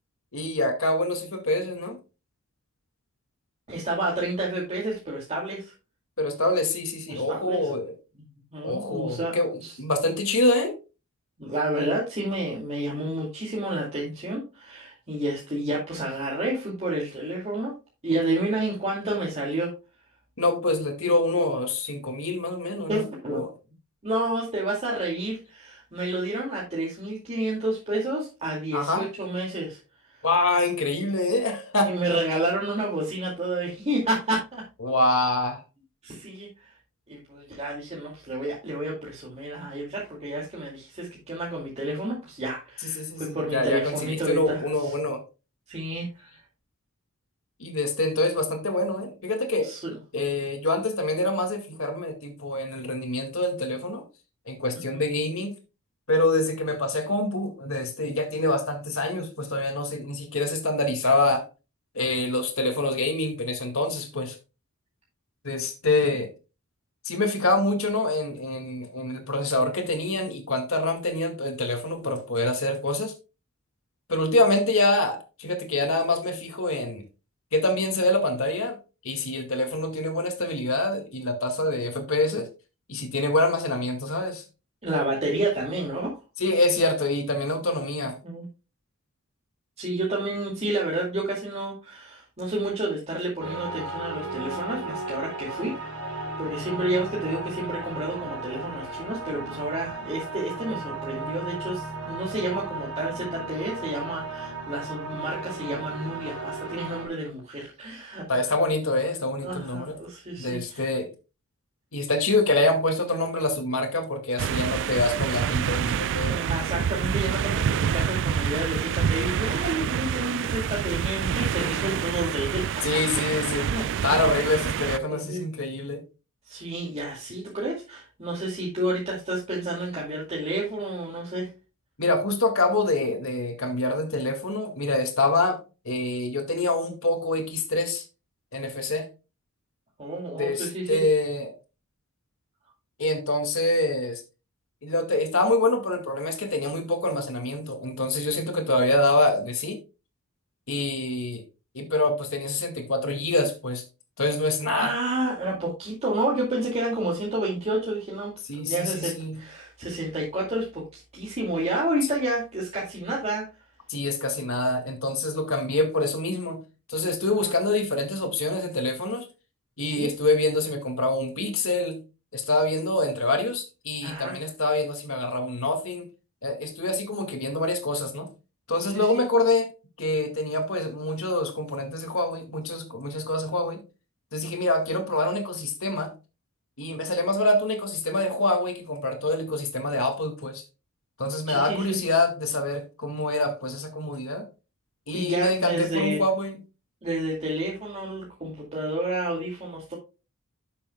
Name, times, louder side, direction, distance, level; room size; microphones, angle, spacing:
voice 1, 0.3-2.0 6.2-7.9 8.6-10.7 20.4-23.5 28.7-29.1 30.2-32.2 34.8-35.6 42.8-45.2 47.6-49.7 50.1-54.0 54.5-55.5 56.1-61.4 61.9-64.4 65.4-66.3 67.0-73.1 74.1-77.0 77.5-78.8 79.0-82.5 82.9-84.4 86.4-88.2 108.3-110.0 110.4-111.1 111.9-116.4 122.8-123.7 124.0-126.0 132.0-135.6 135.8-138.0 138.5-139.1 140.4-141.5 143.0-144.2 144.8-149.8 150.7-151.4 151.7-153.8 154.2-154.9 158.5-159.4 163.9-166.6 166.9-169.3 169.8-172.0 172.3-176.1 176.4-178.3 178.7-179.7 180.0-183.8 184.3-186.1 186.8-190.6 191.2-194.5 195.1-196.6, left 2 dB, 65° left, 2.1 m, -25 dB
voice 2, 3.7-5.7 7.1-7.7 8.2-9.7 11.4-17.7 18.0-19.7 22.9-23.4 24.0-30.2 31.8-34.6 36.0-36.7 37.1-44.9 45.7-46.4 49.6-50.0 54.9-55.0 84.8-86.2 88.2-88.5 89.8-95.7 96.1-108.4 109.4-110.9 116.3-122.6 123.5-124.1 125.1-125.4 126.5-131.5 140.0-141.0 154.7-158.3 158.7-163.4 169.8-170.1 174.0-174.3 178.8-179.0 191.5-192.0 195.1-196.2 197.0-199.9, right 1 dB, 30° right, 2.3 m, -30 dB
sound 1, 93.4-107.1, right 2 dB, 85° right, 3.3 m, -35 dB
sound 2, 114.4-125.0, right 8 dB, 60° right, 0.3 m, -27 dB
11.5 x 7.0 x 2.3 m
head